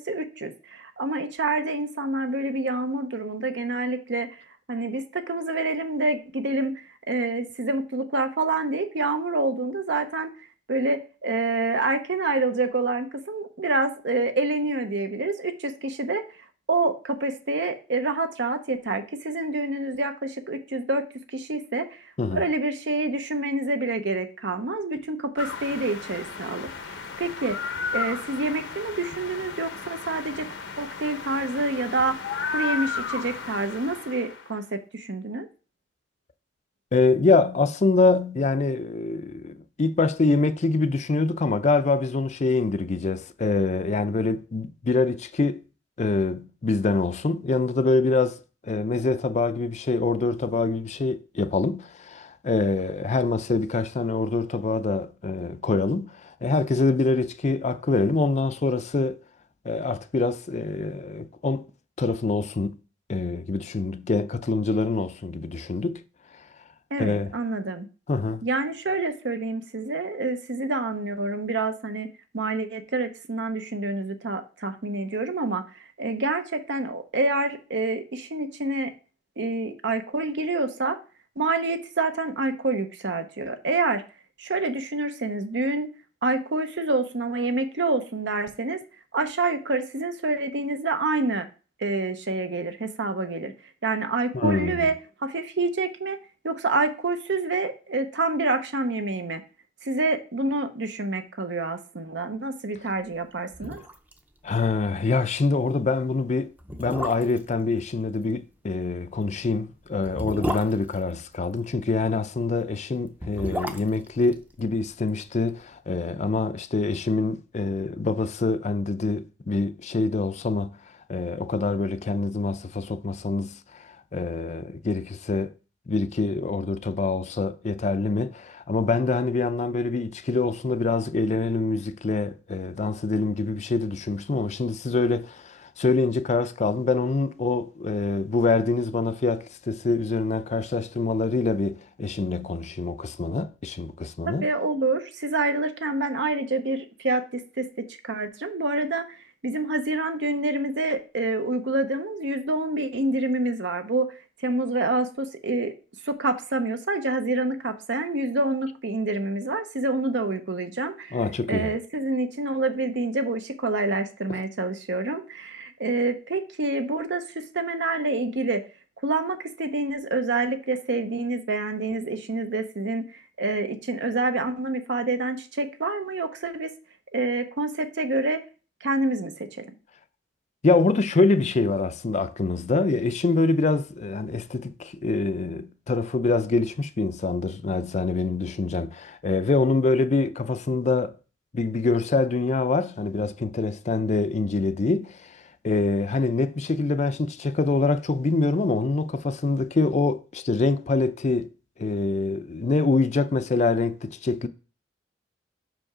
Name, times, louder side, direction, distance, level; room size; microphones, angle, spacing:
voice 1, 0.0-4.3 4.7-10.3 10.7-16.2 16.7-21.0 21.3-22.0 22.3-26.7 27.2-27.6 27.9-30.5 30.8-32.2 32.5-35.5 66.9-67.9 68.4-72.1 72.3-75.6 76.0-78.9 79.4-81.0 81.4-84.0 84.4-85.9 86.2-88.8 89.1-91.5 91.8-93.5 93.8-95.0 95.2-96.2 96.4-99.4 99.8-103.8 144.3-147.7 148.0-149.2 149.4-154.1 154.4-155.7 156.0-161.2 161.5-168.6 169.0-173.1 173.4-176.7 177.1-178.4 178.8-179.3, right 2 dB, 75° right, 0.8 m, -27 dB
sound 1, 25.4-34.5, left 5 dB, 85° left, 0.9 m, -34 dB
voice 2, 36.9-45.6 46.0-59.2 59.6-61.6 62.0-62.8 63.1-66.0 67.0-67.3 68.1-68.4 94.3-94.9 104.4-106.5 106.8-120.7 121.1-125.5 125.9-144.5 161.1-161.7 164.3-164.4 180.6-191.1 191.5-201.5 201.8-204.5, left 3 dB, 40° left, 0.4 m, -25 dB
sound 2, 103.2-103.3 103.5-104.2 104.5-104.6 105.0-105.2 105.9-106.0 106.6-107.5 109.0-111.7 113.0-115.2 115.5-115.6, equal, 10° right, 0.6 m, -33 dB
5.6 x 5.1 x 4.9 m
head